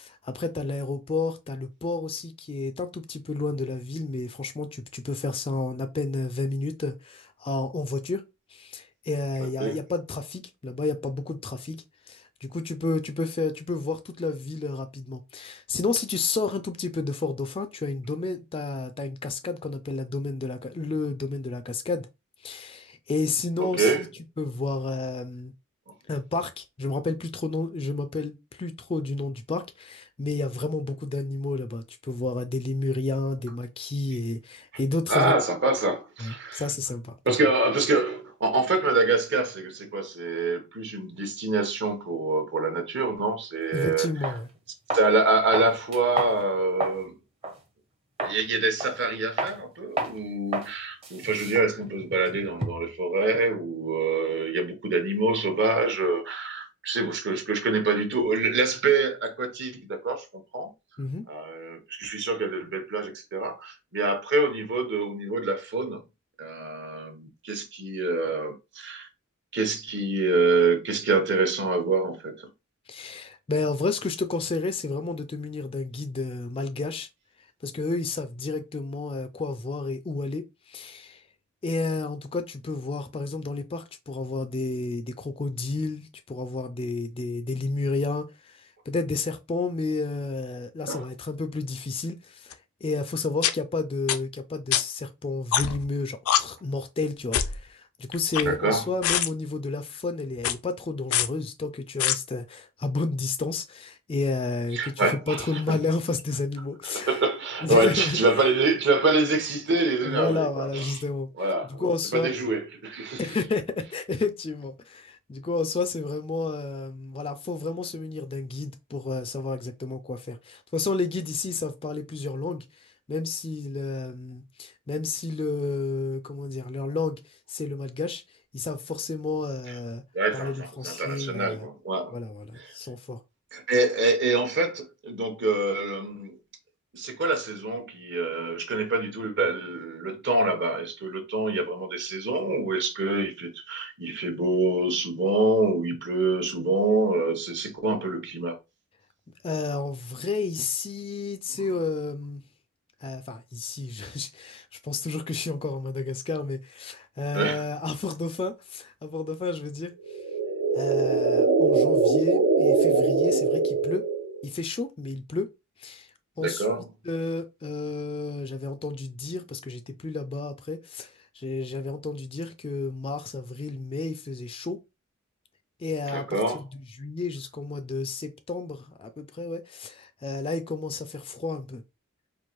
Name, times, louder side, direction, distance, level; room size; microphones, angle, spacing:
voice 1, 0.0-8.2 8.5-22.1 22.4-24.1 24.4-25.5 26.1-35.3 36.2-37.1 43.7-44.5 61.0-61.3 72.9-77.1 77.6-81.2 81.6-107.2 107.6-108.6 110.0-111.3 111.7-112.3 113.2-128.2 128.5-130.0 130.3-131.7 132.1-133.2 149.4-152.4 153.0-159.9 160.7-164.0 164.4-165.5 165.8-166.1 166.4-174.8 175.8-181.8, left 3 dB, 25° left, 0.3 m, -31 dB
voice 2, 9.4-9.8 23.6-24.0 35.1-36.6 37.3-44.1 44.9-47.1 48.2-60.3 60.5-60.7 61.3-66.0 66.4-69.1 69.5-72.3 90.9-91.0 98.4-98.8 104.7-105.6 106.9-110.9 111.4-111.8 112.1-113.2 130.1-132.1 132.5-132.7 133.5-136.3 136.9-148.6 157.3-157.6 166.4-166.8 176.1-176.6, right 3 dB, 55° right, 0.9 m, -26 dB
sound 1, 43.7-43.8 44.2-44.4 44.9-45.2 45.5-47.0 47.4-47.6 48.2-48.4 48.8-49.1 49.4-49.6 50.0-50.2 50.5-50.7 51.0-52.9, right 1 dB, 25° right, 0.7 m, -31 dB
sound 2, 92.5-92.6 93.4-93.5 94.1-94.2 94.7-94.8 95.5-95.8 96.3-96.4 97.3-97.6 98.1-98.8 99.0-99.3 100.4-100.5 101.1-101.3 102.0-102.1, left 10 dB, 90° left, 0.4 m, -23 dB
sound 3, 160.0-164.4, right 4 dB, 70° right, 0.5 m, -22 dB
4.4 x 2.6 x 3.0 m
head